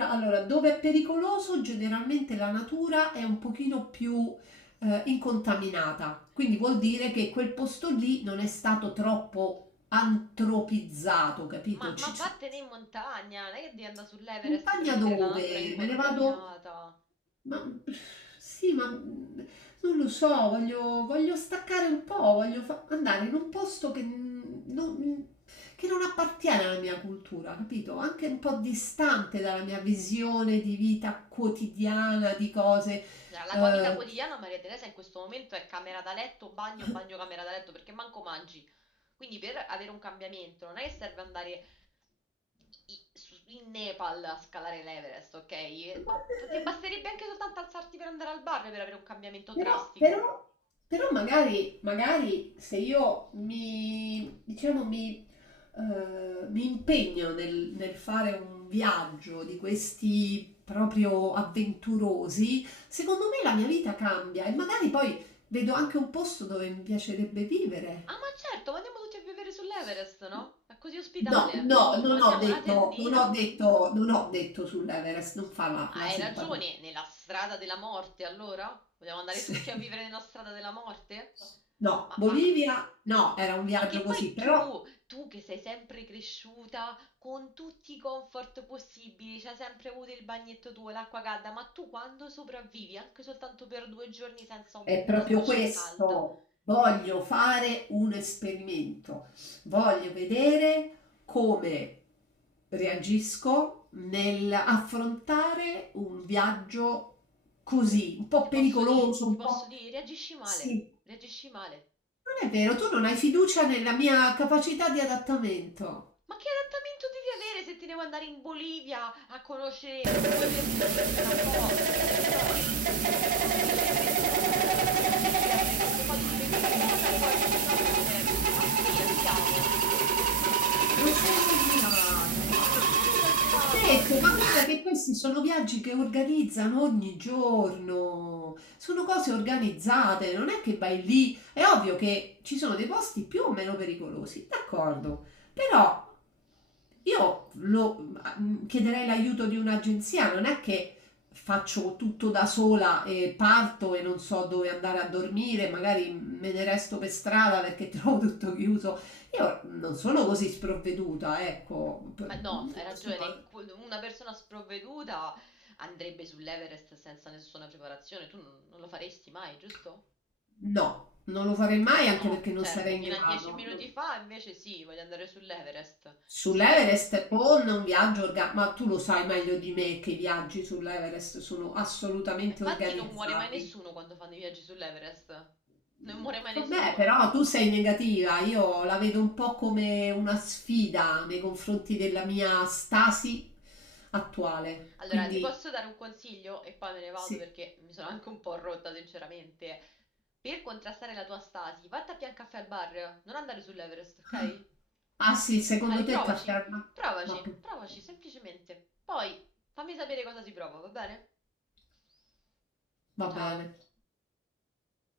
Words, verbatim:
Allora, dove è pericoloso generalmente la natura è un pochino più eh, incontaminata, quindi vuol dire che quel posto lì non è stato troppo antropizzato, capito? Ma, ma vattene in montagna, non è che devi andare sull'Everest per Montagna vedere la natura dove? Me ne vado... incontaminata. Ma sì, ma non lo so, voglio, voglio staccare un po', voglio fa- andare in un posto che non, che non appartiene alla mia cultura, capito? Anche un po' distante dalla mia visione di vita quotidiana, di cose. Cioè, la tua vita eh, quotidiana, Maria Teresa, in questo momento è camera da letto, bagno, bagno, camera da letto, perché manco mangi. Quindi per avere un cambiamento non è che serve andare i- su- in Nepal a scalare l'Everest, ok? Ma ti basterebbe anche soltanto alzarti per andare al bar per avere un cambiamento Però, drastico. però, però magari, magari se io mi, diciamo, mi, eh, mi impegno nel, nel fare un viaggio di questi proprio avventurosi, secondo me la mia vita cambia e magari poi vedo anche un posto dove mi piacerebbe vivere. Ah, ma certo, ma andiamo tutti a vivere sull'Everest, no? È così No, ospitale. no, non ho Prendiamo una detto, non ho tendina. detto, non ho detto sull'Everest, non fa la, Ah, la hai simpatia. ragione, nella strada della morte, allora? Vogliamo andare tutti a vivere nella strada della morte? No, Ma, ma Bolivia, no, era un Ma viaggio che così, poi però tu, tu che sei sempre cresciuta con tutti i comfort possibili, c'hai sempre avuto il bagnetto tuo, l'acqua calda, ma tu quando sopravvivi anche soltanto per due giorni senza un- è una proprio doccia calda? questo. Voglio fare un esperimento. Voglio vedere come reagisco nell'affrontare un viaggio così, un po' Ti posso dire, pericoloso, ti un posso po'... dire, reagisci male, Sì, reagisci male. non è vero, tu non hai fiducia nella mia capacità di adattamento. Ma che adattamento devi avere se te ne vuoi andare in Bolivia a conoscere due persone tra poco? Che ne so, in Bolivia avremo un po' di persone, poi nient'altro serve. Ma sì, andiamo. Non sono esagerato. Ma non sei Ho esagerato. detto, ma guarda che questi sono viaggi che organizzano ogni giorno, sono cose organizzate, non è che vai lì, è ovvio che ci sono dei posti più o meno pericolosi, d'accordo, però io lo- chiederei l'aiuto di un'agenzia, non è che faccio tutto da sola e parto e non so dove andare a dormire, magari me ne resto per strada perché trovo tutto chiuso. Io non sono così sprovveduta, ecco. Ma no, hai ragione, Insomma, una persona sprovveduta andrebbe sull'Everest senza nessuna preparazione, tu non, non lo faresti mai, giusto? no, non lo farei mai anche No, perché non sarei certo, in fino a dieci minuti grado. fa invece sì, voglio andare sull'Everest. Sì, Sull'Everest con un viaggio organizzato, ma tu lo sai meglio di me che i viaggi sull'Everest sono ma assolutamente infatti non muore mai organizzati. nessuno quando fanno i viaggi sull'Everest. Non muore mai Vabbè, nessuno. però tu sei negativa, io la vedo un po' come una sfida nei confronti della mia stasi attuale. Allora, ti Quindi, posso dare un consiglio e poi me ne vado sì. perché mi sono anche un po' rotta, sinceramente. Per contrastare la tua stasi, vatti a pian caffè al bar, non andare sull'Everest, ok? Ah sì, secondo Vai, te il caffè provaci, al ma, ma provaci, provaci, semplicemente. Poi fammi sapere cosa si prova, va bene? va Ciao. bene.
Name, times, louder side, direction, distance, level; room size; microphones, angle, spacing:
voice 1, 0.0-9.6 9.9-12.1 14.4-16.3 17.5-34.0 36.8-37.0 46.1-46.7 49.6-50.4 50.9-55.2 55.7-68.0 71.3-76.1 79.3-79.6 81.4-81.5 81.8-84.1 84.4-84.6 94.9-96.3 96.7-100.9 101.3-101.9 102.7-107.1 107.7-109.6 110.5-110.8 112.3-116.0 130.1-130.3 130.9-132.9 133.5-145.2 145.6-146.0 147.1-150.9 151.5-162.7 163.2-163.3 170.6-171.0 171.3-173.6 176.3-183.0 183.3-183.6 186.0-186.1 186.6-193.4 193.7-194.8 195.1-195.5 197.3-197.4 204.3-204.5 205.2-206.2 206.5-206.6 213.2-213.7, left 2 dB, 40° left, 0.5 m, -28 dB
voice 2, 11.7-16.9 33.3-38.6 39.2-41.8 42.9-46.2 46.5-49.8 50.1-50.2 68.1-70.5 70.8-71.6 72.0-73.3 75.9-81.3 82.3-82.5 83.8-84.8 85.1-96.2 108.5-109.1 109.4-110.7 111.1-111.8 116.3-129.7 131.3-131.6 132.6-134.7 162.2-170.0 172.2-176.1 176.5-176.8 182.6-185.5 186.0-187.0 195.0-199.9 200.4-204.6 205.8-206.5 207.0-208.8 209.1-209.4 209.8-211.2 213.3-213.6, equal, 5° right, 0.6 m, -41 dB
sound 1, 120.0-134.6, right 5 dB, 50° right, 0.3 m, -27 dB
3.6 x 3.4 x 2.4 m
head